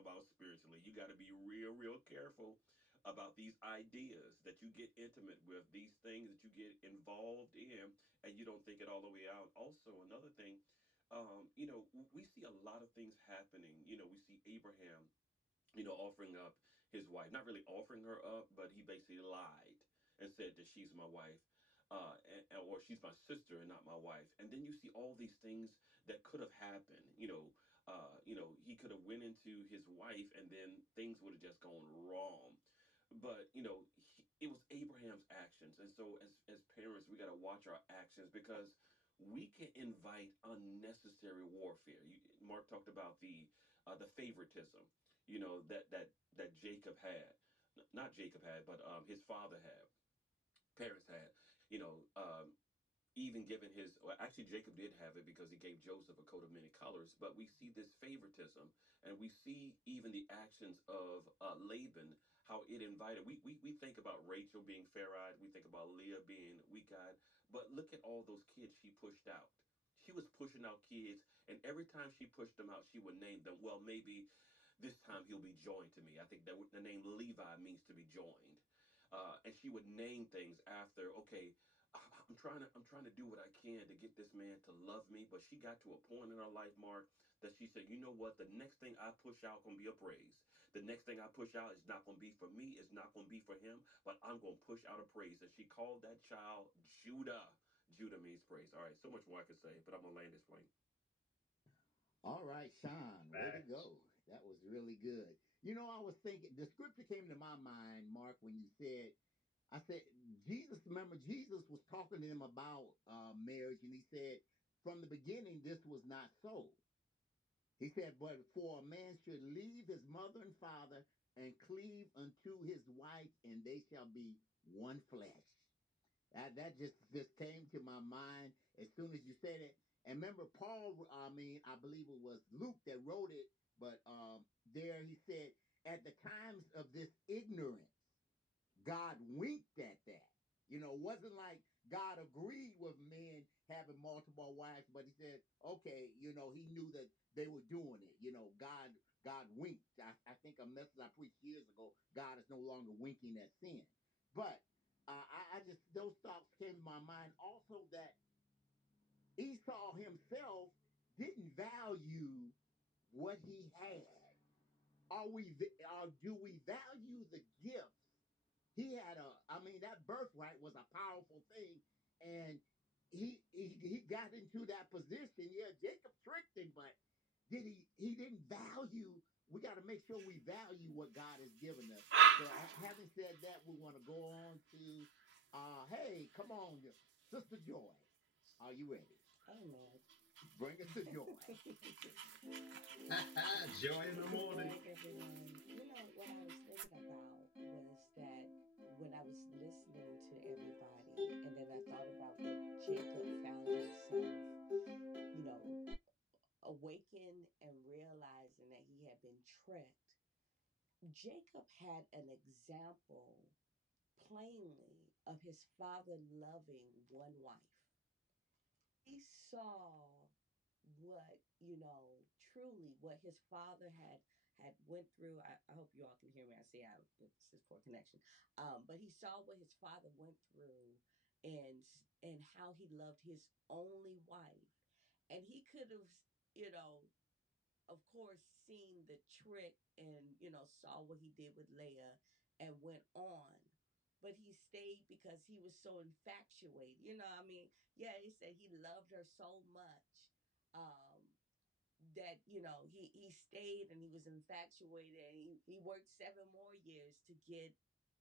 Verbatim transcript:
about spiritually. You got to be real, real careful about these ideas that you get intimate with, these things that you get involved in, and you don't think it all the way out. Also, another thing, um, you know, we see a lot of things happening. You know, we see Abraham, you know, offering up his wife, not really offering her up, but he basically lied and said that she's my wife. Uh, and, or she's my sister and not my wife. And then you see all these things that could have happened. You know, uh, you know, he could have went into his wife and then things would have just gone wrong. But, you know, he, it was Abraham's actions. And so as, as parents, we got to watch our actions, because we can invite unnecessary warfare. You, Mark talked about the uh, the favoritism, you know, that, that, that Jacob had. Not Jacob had, but um, his father had. Parents had, you know, um, even given his, well, actually Jacob did have it because he gave Joseph a coat of many colors, but we see this favoritism, and we see even the actions of uh, Laban, how it invited, we, we, we think about Rachel being fair-eyed, we think about Leah being weak-eyed, but look at all those kids she pushed out. She was pushing out kids, and every time she pushed them out, she would name them, well, maybe this time he'll be joined to me. I think that the name Levi means to be joined. Uh, and she would name things after, okay, I'm trying to I'm trying to do what I can to get this man to love me. But she got to a point in her life, Mark, that she said, you know what? The next thing I push out going to be a praise. The next thing I push out is not going to be for me. It's not going to be for him. But I'm going to push out a praise. And she called that child Judah. Judah means praise. All right, so much more I could say, but I'm going to land this plane. All right, Sean, way to go. That was really good. You know, I was thinking, the scripture came to my mind, Mark, when you said, I said, Jesus, remember, Jesus was talking to them about uh, marriage, and he said, from the beginning, this was not so. He said, but for a man should leave his mother and father and cleave unto his wife, and they shall be one flesh. That, that just, just came to my mind as soon as you said it. And remember, Paul, I mean, I believe it was Luke that wrote it, but um, there he said, at the times of this ignorance, God winked at that. You know, it wasn't like God agreed with men having multiple wives, but he said, okay, you know, he knew that they were doing it. You know, God God winked. I, I think a message I preached years ago, God is no longer winking at sin. But uh, I, I just, those thoughts came to my mind also that Esau himself didn't value what he had. Are we, or do we value the gifts? He had a, I mean, that birthright was a powerful thing, and he he, he got into that position. Yeah, Jacob tricked him, but did he, he didn't value, we got to make sure we value what God has given us. So having said that, we want to go on to, uh, hey, come on, Sister Joy. Are you ready? Amen. Bring us to joy. Joy in the morning. Everyone. You know, what I was thinking about was that when I was listening to everybody, and then I thought about that Jacob found himself, you know, awakened and realizing that he had been tricked. Jacob had an example plainly of his father loving one wife. He saw what, you know, truly what his father had had went through. I, I hope you all can hear me. I see I, it's this poor connection. Um, but he saw what his father went through and and how he loved his only wife. And he could have, you know, of course, seen the trick and, you know, saw what he did with Leah and went on. But he stayed because he was so infatuated. You know, I mean, yeah, he said he loved her so much um, that, you know, he, he stayed and he was infatuated. And he, he worked seven more years to get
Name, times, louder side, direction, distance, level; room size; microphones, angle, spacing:
voice 1, 0.0-15.1 15.7-19.8 20.2-44.9 45.3-49.9 50.8-52.5 53.2-69.5 70.0-100.7, right 1 dB, 10° left, 1.4 m, -55 dB
voice 2, 102.2-105.3 105.6-109.1 109.7-114.4 114.8-116.7 117.8-121.0 121.4-124.4 124.7-125.6 126.3-129.7 130.0-133.4 133.8-135.5 135.8-137.9 138.8-140.3 140.7-147.1 147.3-149.0 149.2-153.8 154.3-154.6 155.1-158.1 159.4-160.7 161.2-162.5 163.1-164.4 165.1-167.9 168.8-171.8 172.2-172.6 173.1-176.9 177.5-179.2 179.5-182.0 182.4-185.1 185.5-186.9 187.3-188.0 188.6-189.2 190.4-191.5, left 2 dB, 25° left, 0.4 m, -52 dB
voice 3, 103.3-103.9 193.1-194.7, left 3 dB, 55° left, 0.7 m, -44 dB
sound 1, 180.2-180.7 181.1-187.7 188.4-188.7 189.3-196.9, right 8 dB, 85° right, 0.5 m, -42 dB
voice 4, 189.5-190.0 190.8-192.5 194.1-198.5 198.9-205.0 205.3-205.8 206.6-209.9 211.0-213.5 214.2-217.8 219.1-220.3 220.8-234.6 234.9-236.2 236.6-237.1 237.9-239.7 240.0-243.6 244.2-250.3 250.7-251.3 252.0-257.7, right 2 dB, 40° right, 0.6 m, -57 dB
Plucked string instrument, 192.1-192.2 192.4-205.9, left 3 dB, 10° right, 1.1 m, -50 dB
3.2 x 2.1 x 2.3 m
head